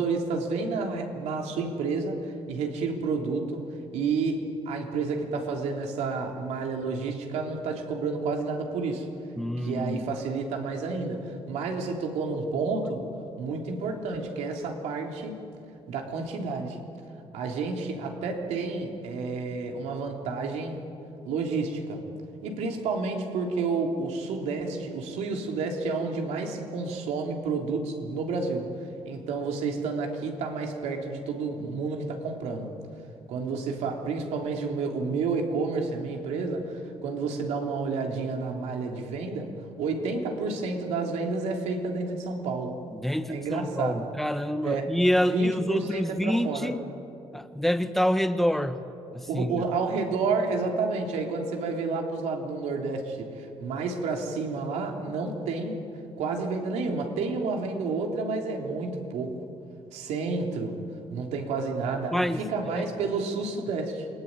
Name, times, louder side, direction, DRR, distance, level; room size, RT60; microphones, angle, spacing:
voice 1, 0.0-3.6 3.9-9.1 9.6-13.0 13.4-15.4 15.9-16.8 17.3-20.8 21.2-22.0 22.4-28.7 29.0-32.7 33.3-39.5 39.8-42.8 43.3-44.0 44.6-44.9 45.3-46.7 49.3-55.8 56.2-59.4 59.9-60.8 61.1-64.1, right 4 dB, 90° right, 2 dB, 3.4 m, -30 dB
voice 2, 9.4-10.1 42.9-46.8 47.3-48.8 49.1-49.6 62.1-62.4 62.7-62.9, equal, ahead, 9 dB, 1.4 m, -27 dB
28.5 x 21.0 x 9.8 m, 2.8 s
cardioid pair, 120°, 11 cm